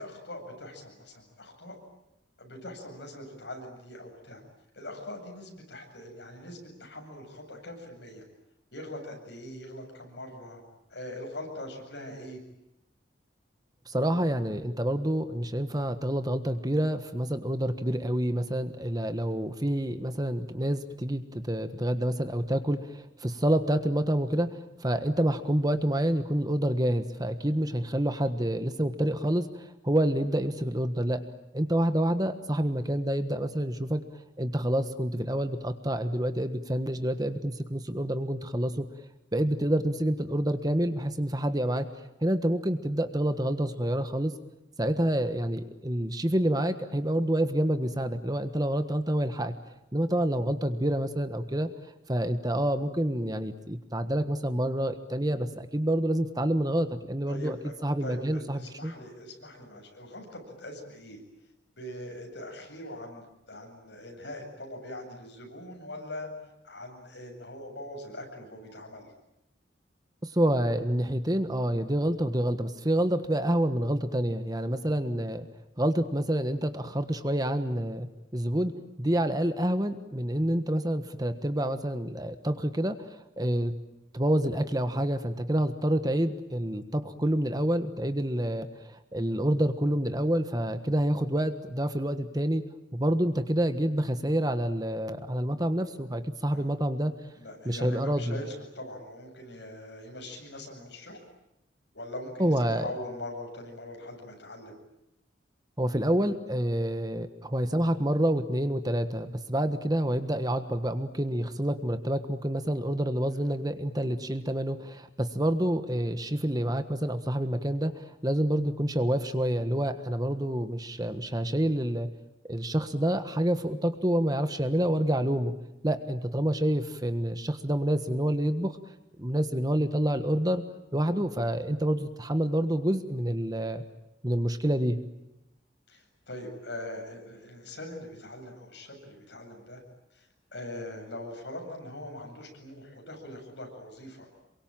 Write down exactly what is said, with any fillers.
أخطاء بتحصل مثلًا، أخطاء بتحصل الناس اللي بتتعلم دي أو بتاع، الأخطاء دي نسبة تحت يعني نسبة تحمُّل الخطأ كام في المِيّة؟ يغلط قد إيه، يغلط كام مرّة، آآ الغلطة شكلها إيه؟ بصراحة يعني أنت برضه مش هينفع تغلط غلطة كبيرة في مثلًا order كبير أوي مثلًا ل لو في مثلًا ناس بتيجي تت تتغدى مثلًا أو تاكل في الصالة بتاعة المطعم وكده، فأنت محكوم بوقت معيّن يكون الorder جاهز، فأكيد مش هيخلّوا حد لسه مبتدئ خالص هو اللي يبدأ يمسك الorder لأ، أنت واحدة، واحدة صاحب المكان ده يبدأ مثلًا يشوفك أنت خلاص كنت في الأول بتقطّع، دلوقتي بقيت بتفنِّش، دلوقتي بقيت بتمسك نُص الorder ممكن تخلّصه، بقيت بتقدر تمسك أنت الorder كامل بحيث إن في حد يبقى معاك، هنا أنت ممكن تبدأ تغلط غلطة صغيّرة خالص ساعتها يعني الchef اللي معاك هيبقى برضه واقف جنبك بيساعدك، اللي هو أنت لو غلطت غلطة هو يلحقك، إنما طبعًا لو غلطة كبيرة مثلًا أو كده، فأنت آه ممكن يعني ت تتعدّى لك مثلًا مرّة، التانية، بس أكيد برضه لازم تتعلّم من غلطك، لإن برضه طيب أكيد صاحب طيب المكان وصاحب الشغل. اسمح لي اسمح لي معلش، الغلطة بتتقاس بإيه؟ بتأخيره عن عن إنهاء الطلب يعني للزبون والّا عن إن هو بوّظ الأكل وهو بيتعمل؟ بُص، هو من ناحيتين آه، هي دي غلطة ودي غلطة، بس في غلطة بتبقى أهون من غلطة تانية، يعني مثلًا غلطة مثلًا إن أنت اتأخرت شوية عن الزبون، دي على الأقل أهون من إن أنت مثلًا في تلات أرباع مثلًا الطبخ كده آآ، تبوّظ الأكل أو حاجة، فأنت كده هتضطر تعيد الطبخ كله من الأول، وتعيد ال الorder كله من الأول، فكده هياخد وقت ضعف الوقت التاني، وبرضه أنت كده جيت بخساير على ال على المطعم نفسه، فأكيد صاحب المطعم ده ما مش يعني هيبقى ما مش راضي. هيسكت طبعًا، هو ممكن ي يمشّيه مثلًا من الشغل والّا ممكن هو يسامحه أول مرّة وتاني مرّة لحد ما يتعلم؟ هو في الأول آآ، هو هيسامحك مرّة واتنين وتلاتة بس بعد كده هو هيبدأ يعاقبك بقى، ممكن يخصم لك مرتبك، ممكن مثلًا الorder اللي باظ منك ده أنت اللي تشيل تمنه، بس برضه آآ، الchef اللي معاك مثلًا أو صاحب المكان ده لازم برضه يكون شواف شوية، اللي هو أنا برضه مش مش هاشيّل ال الشخص ده حاجة فوق طاقته وهو ما يعرفش يعملها وارجع ألومه، لأ، أنت طالما شايف إن الشخص ده مناسب إن هو اللي يطبخ، مناسب إن هو اللي يطلّع الorder لوحده، فأنت برضه تتحمل برضه جزء من ال من المشكلة دي. طيب آآ ال الإنسان اللي بيتعلم أو الشاب اللي بيتعلم ده آآ لو فرضنا إن هو ما عندوش طموح وداخل ياخدها كوظيفة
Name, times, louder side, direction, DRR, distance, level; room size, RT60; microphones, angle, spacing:
voice 1, 0.0-1.8 2.4-4.4 4.7-8.2 8.7-10.6 10.9-12.4 57.3-57.7 58.0-61.2 61.8-66.3 66.6-69.1 96.5-96.7 97.3-101.2 101.9-102.5 102.8-104.8 135.9-139.8 140.1-144.3, left 1 dB, 65° left, 3 dB, 7.9 m, -42 dB
voice 2, 13.9-31.2 31.5-34.0 34.4-38.8 39.3-41.9 42.2-44.3 44.8-49.5 49.9-51.7 52.1-57.6 57.8-58.9 70.2-75.5 75.8-78.1 78.3-83.7 84.1-92.6 92.9-97.1 97.6-98.4 102.4-102.9 105.8-122.1 122.5-125.5 125.8-128.8 129.2-130.6 130.9-133.8 134.2-135.0, right 1 dB, 20° right, 9 dB, 1.4 m, -28 dB
27.5 x 23.5 x 9.0 m, 0.88 s
head